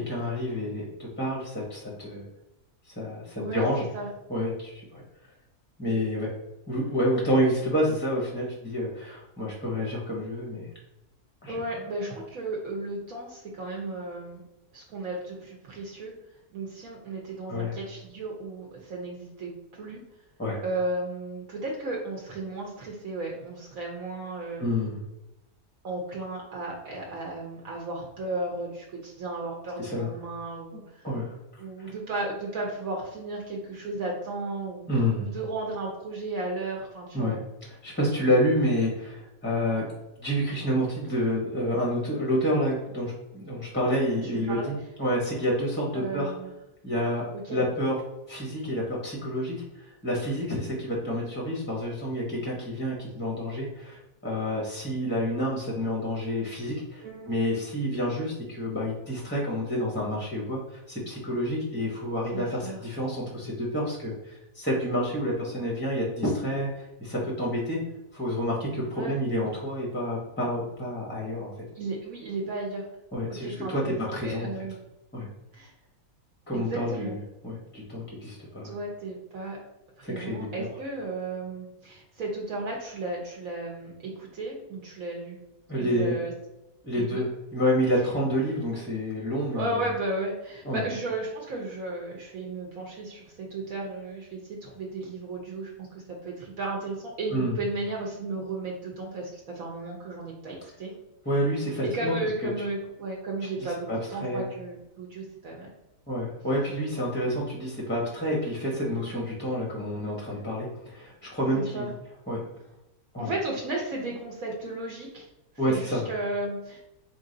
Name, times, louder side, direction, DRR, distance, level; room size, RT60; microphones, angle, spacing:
voice 1, 0.0-2.2 2.9-3.8 4.3-5.0 5.8-6.3 6.7-10.7 11.4-11.6 17.5-17.8 20.4-20.6 24.6-25.0 29.8-30.1 30.7-30.8 31.0-31.3 31.5-31.9 34.9-35.3 37.1-37.4 37.6-39.9 40.2-46.3 46.8-48.0 48.3-49.6 50.0-67.8 68.1-71.5 73.1-74.5 75.1-75.3 76.5-77.2 77.4-78.7 80.0-80.7 85.7-86.2 86.8-89.9 90.6-90.8 97.3-97.6 101.2-102.2 103.6-104.4 106.1-111.9 112.3-112.4 113.1-113.3 115.6-116.1, equal, 10° left, -3 dB, 0.5 m, -29 dB
voice 2, 11.5-14.4 14.7-16.1 16.5-20.0 20.6-24.6 25.8-31.1 31.6-34.9 35.2-37.4 44.1-44.7 45.9-46.5 47.3-47.6 57.0-57.4 62.3-62.8 68.9-69.1 71.7-72.9 73.4-74.0 74.2-74.7 75.5-75.7 76.5-77.2 78.6-79.6 80.0-85.4 85.8-86.3 86.9-87.2 89.5-100.9 101.8-105.7 111.5-111.9 113.2-115.3 115.6-116.8, right 2 dB, 65° right, -1 dB, 1.2 m, -34 dB
3.9 x 2.7 x 3.8 m, 0.94 s
omnidirectional pair, 1.6 m